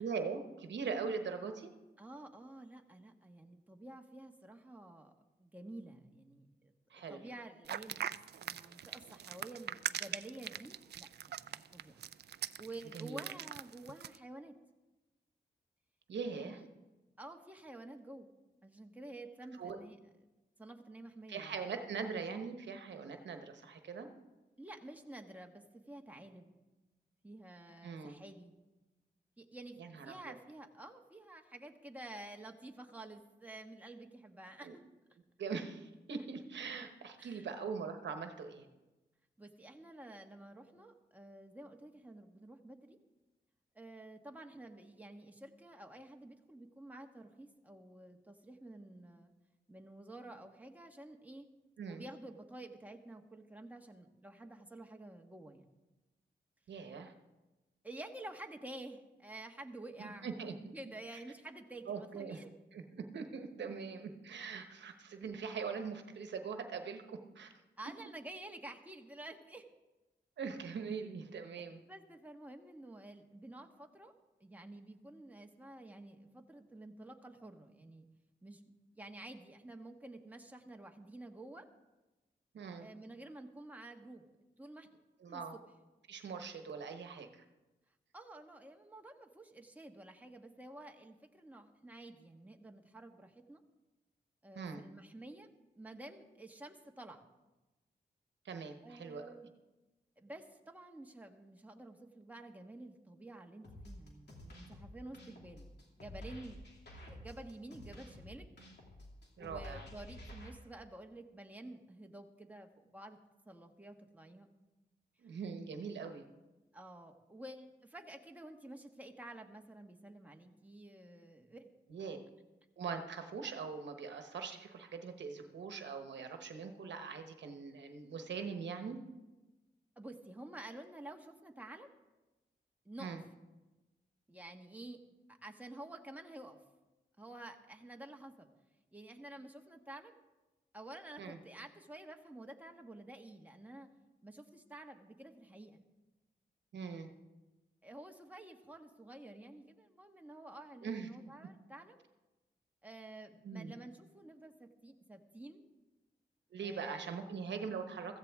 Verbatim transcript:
ياه! كبيرة أوي للدرجة دي؟ آه، آه، لأ، لأ، يعني الطبيعة فيها الصراحة جميلة، يعني حلو. الطبيعة اللي هي الس المنطقة الصحراوية الجبلية دي لأ، فظيعة، جميل. وجواها جواها حيوانات. ياه! آه، في حيوانات جوّه، عشان كده هي اتسمت هو إن هي اتصنفت إن هي محمية فيها يعني. حيوانات نادرة يعني، فيها حيوانات نادرة صح كده؟ لأ، مش نادرة، بس فيها ثعالب، فيها إمم. سحالي، ف يعني ف يا نهار فيها أبيض! فيها آه، فيها حاجات كده لطيفة خالص من قلبِك يحبها. جميل. احكي لي بقى أول ما رُحتوا عملتوا إيه؟ بُصّي، إحنا ل لمّا رُحنا آآ، زي ما قُلت لِك إحنا بن بنروح بدري، آآ، طبعًا إحنا ب يعني الشركة أو أي حد بيدخل بيكون معاه ترخيص أو تصريح من من وزارة أو حاجة عشان إيه، إمم. وبياخدوا البطايق بتاعتنا وكل الكلام ده عشان لو حد حصل له حاجة جوّه يعني. ياه! يعني لو حد تاه، آآ، حد وقع، كده يعني مش حد اتاكل ما أوكي. تخافيش. تمام. حسيت إن في حيوانات مفترسة جوّه هتقابلكم. آه، لأ، أنا جاية لِك هاحكي لِك دلوقتي. كمّلي، تمام. بس فالمهم إنه ال بنقعد فترة يعني بيكون اسمها يعني فترة الانطلاقة الحرة، يعني مش يعني عادي إحنا ممكن نتمشى إحنا لوحدينا جوّه إمم. آآ، من غير ما نكون مع group طول ما إحنا ما الصبح. ما فيش مرشد ولا أي حاجة. آه، لأ، يعني الموضوع ما فيهوش إرشاد ولا حاجة، بس هو الفكرة إنه إحنا عادي يعني نقدر نتحرك براحتنا آآ، في إمم. المحمية ما دام الشمس طالعة. تمام، حلو آآ، أوي. بس طبعًا مش ه مش هاقدر أوصف لِك بقى على جمال الطبيعة اللي أنتِ فيها يعني، أنتِ حرفيًا وسط جبال، جبلين جبل يمينِك، جبل شمالِك، رائع. وطريق في النُص بقى باقول لِك مليان هضاب كده فوق بعض تتسلقيها وتطلعيها. اهم، جميل أوي. آه، وفجأة كده وأنتِ ماشية تلاقي ثعلب مثلًا بيسلِّم عليكِ آآ ياه! وما تخافوش أو ما بيأثّرش فيكم الحاجات دي ما بتأذيكوش أو ما يقرّبش منكم، لأ عادي كان مسالم يعني؟ بُصّي، هُم قالوا لنا لو شُفنا ثعلب إمم. نُقف، يعني إيه، عشان هو كمان هيُقف، هو إحنا ده اللي حصل، يعني إحنا لمّا شُفنا الثعلب أولًا أنا إمم. كنت قعدت شوية بافهم هو ده ثعلب والّا ده إيه، لأن أنا ما شُفتش ثعلب قبل كده في الحقيقة. إمم. هو سُفيّف خالص صغير يعني كده، المهم إن هو آه عرفنا إن هو ثعلب ثعلب آآ، ما إمم. لمّا نشوفه نفضل ساكتين ثابتين ليه بقى؟ عشان آآ ممكن يهاجم لو اتحركتوا؟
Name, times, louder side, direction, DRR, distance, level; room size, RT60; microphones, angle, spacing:
voice 1, 0.0-1.7 6.9-7.2 12.9-13.2 16.1-16.6 19.6-19.8 21.3-24.1 27.8-28.1 29.8-30.3 34.6-34.7 35.4-38.7 51.8-52.0 56.7-57.1 60.0-60.7 61.9-62.4 62.7-67.5 70.4-71.8 82.5-82.9 85.2-85.5 86.1-87.4 94.5-94.8 98.4-99.3 109.4-109.8 115.2-116.2 121.9-122.2 122.8-129.0 133.0-133.2 141.2-141.4 146.7-147.1 150.8-151.1 153.4-153.7 156.5-158.2, right 5 dB, 85° right, 6 dB, 1.1 m, -42 dB
voice 2, 2.0-5.1 5.4-6.5 6.9-12.0 12.3-14.5 16.3-16.7 17.2-18.3 18.6-20.0 20.6-21.6 24.6-26.6 27.2-28.5 29.4-34.8 37.2-37.5 39.4-43.0 43.7-49.3 49.7-51.5 51.9-55.6 57.8-62.5 67.8-69.6 71.9-74.1 74.4-78.1 78.4-81.7 82.8-84.2 84.6-84.9 85.3-85.6 88.1-93.6 94.4-95.5 95.7-97.3 98.8-99.5 100.2-105.7 106.0-106.6 106.9-108.5 109.4-113.2 113.4-114.5 115.3-115.4 116.7-121.7 130.0-131.9 132.8-133.2 134.3-135.0 135.3-136.6 137.2-138.5 138.9-140.2 140.7-143.9 144.2-145.8 147.8-152.0 152.8-155.6 156.6-157.1, right 1 dB, 10° right, 3 dB, 1.4 m, -51 dB
sound 1, 7.7-14.2, right 9 dB, 70° right, 0.4 m, -41 dB
sound 2, 103.6-110.5, left 1 dB, 70° left, 2.8 m, -51 dB
15.5 x 14.5 x 3.6 m, 1.1 s
cardioid pair, 70°, 18 cm